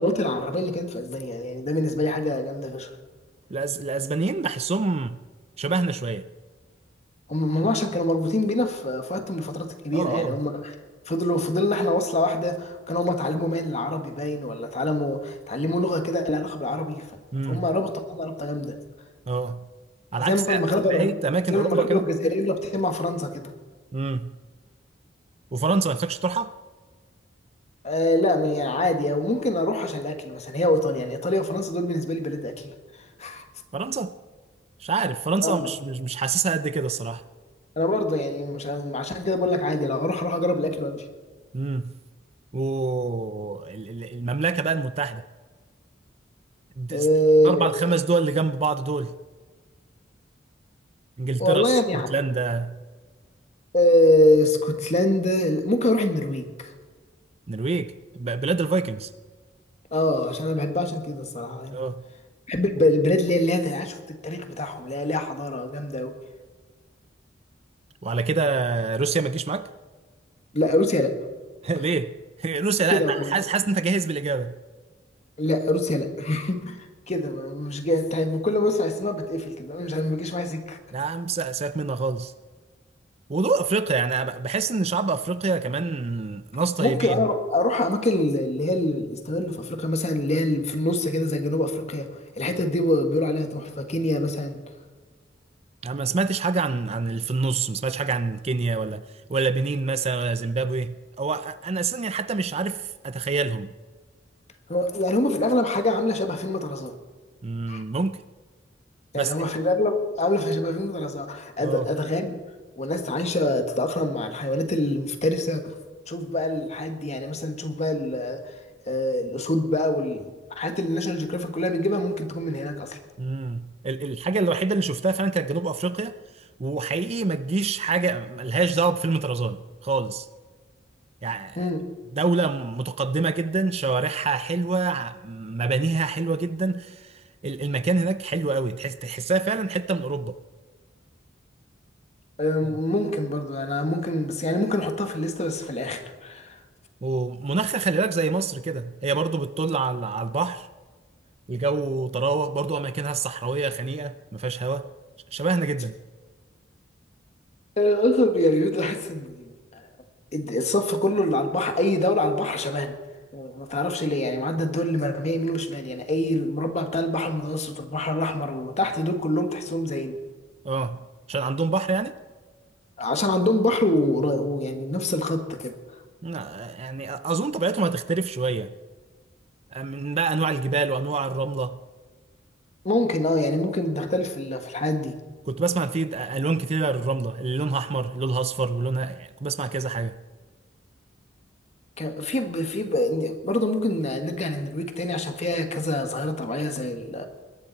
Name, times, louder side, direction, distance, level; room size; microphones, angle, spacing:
voice 1, 0.0-2.9 7.3-10.5 11.1-17.1 17.4-18.8 20.2-21.1 21.5-23.5 27.8-32.7 33.2-33.4 35.4-35.7 37.8-41.0 46.9-47.7 51.4-52.1 53.7-56.7 59.9-61.8 62.5-66.1 70.5-71.1 72.9-73.2 75.4-80.8 86.8-94.6 104.7-106.9 107.7-107.8 109.1-112.4 112.8-115.6 116.1-118.4 118.9-123.0 131.6-131.8 142.4-146.6 157.8-159.9 160.3-163.0 163.3-170.1 173.0-175.7 182.8-185.2 192.0-197.3, left 1 dB, 40° left, 1.6 m, -25 dB
voice 2, 3.5-5.2 5.6-6.3 9.9-10.4 17.3-17.7 19.3-19.7 20.1-20.6 20.9-22.1 23.9-24.3 25.5-26.5 33.7-34.2 34.8-37.2 41.5-41.9 42.5-45.2 46.8-47.1 47.4-49.2 51.2-51.6 51.9-52.8 57.5-59.1 61.7-62.0 68.0-69.7 71.6-72.1 72.4-74.6 80.9-82.3 83.3-87.2 95.8-99.0 99.3-103.7 107.4-108.2 109.1-109.3 111.6-111.9 123.2-126.2 126.6-130.3 131.2-131.7 132.1-137.1 137.4-140.4 147.0-150.7 151.5-154.9 155.3-155.9 170.6-171.0 171.3-172.1 176.2-178.7 179.7-181.8 185.5-190.2, right 4 dB, 35° right, 0.5 m, -26 dB
21.0 x 12.0 x 4.1 m
head